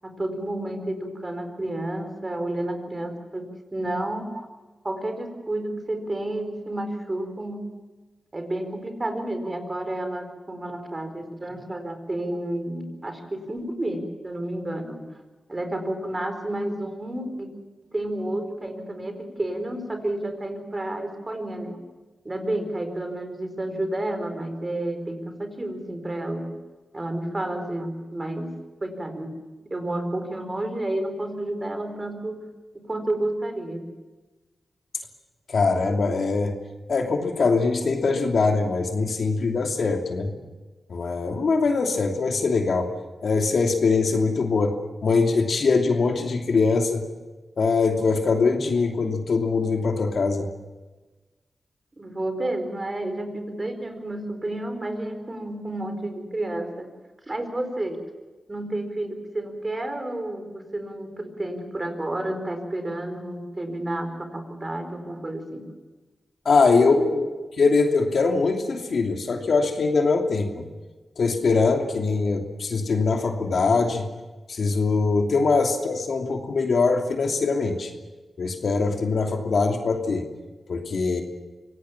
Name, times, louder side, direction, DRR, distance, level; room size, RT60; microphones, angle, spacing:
voice 1, 0.0-4.5 4.8-7.6 8.3-15.1 15.5-17.5 17.8-21.8 22.2-26.6 26.9-28.5 28.8-29.4 29.6-32.4 32.7-33.9 52.0-56.9 57.3-58.0 58.5-65.7 66.8-66.9, right 1 dB, 30° right, 7 dB, 4.4 m, -30 dB
voice 2, 35.5-36.5 36.9-40.3 40.9-42.9 43.2-44.8 45.0-47.0 47.6-50.5 66.4-67.3 67.6-70.7 71.2-74.1 74.5-77.9 78.4-80.3 80.7-81.2, left 4 dB, 70° left, 3 dB, 2.9 m, -22 dB
25.0 x 17.5 x 7.3 m, 1.2 s
cardioid pair, 80°, 0 cm